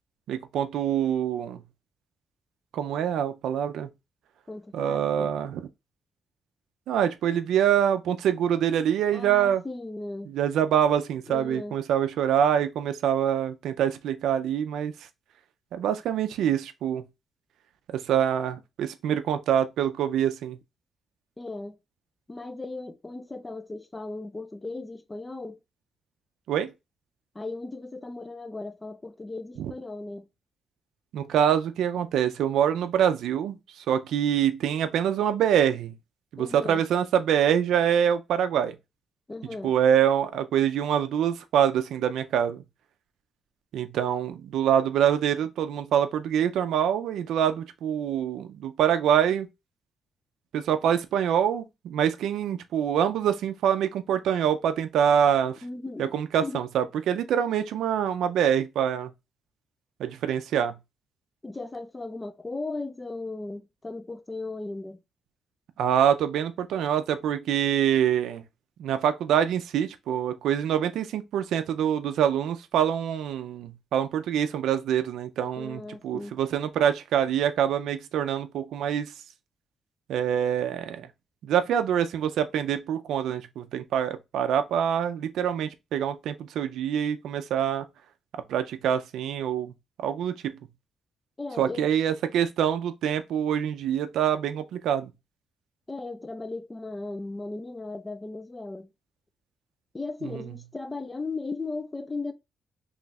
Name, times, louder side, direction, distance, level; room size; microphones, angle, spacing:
voice 1, 0.3-1.6 2.7-3.9 4.7-5.7 6.9-9.6 10.3-14.9 15.7-17.0 18.1-20.6 26.5-26.7 29.6-29.7 31.1-35.9 36.3-38.8 39.6-42.6 43.7-49.5 50.5-55.5 56.0-59.1 60.0-60.7 65.8-68.4 68.8-79.1 80.1-81.1 81.4-87.9 88.5-89.7 90.0-90.6 91.6-95.1, right 9 dB, 90° right, 0.4 m, -25 dB
voice 2, 4.5-5.3 9.1-10.3 11.3-11.8 21.4-21.8 22.3-25.6 27.3-30.3 36.4-36.8 39.3-39.7 55.6-56.1 56.4-56.6 61.4-65.0 75.6-76.4 91.4-91.9 95.9-98.9 99.9-102.3, left 3 dB, 15° left, 0.5 m, -36 dB
3.1 x 2.3 x 4.0 m
cardioid pair, 115°, 0 cm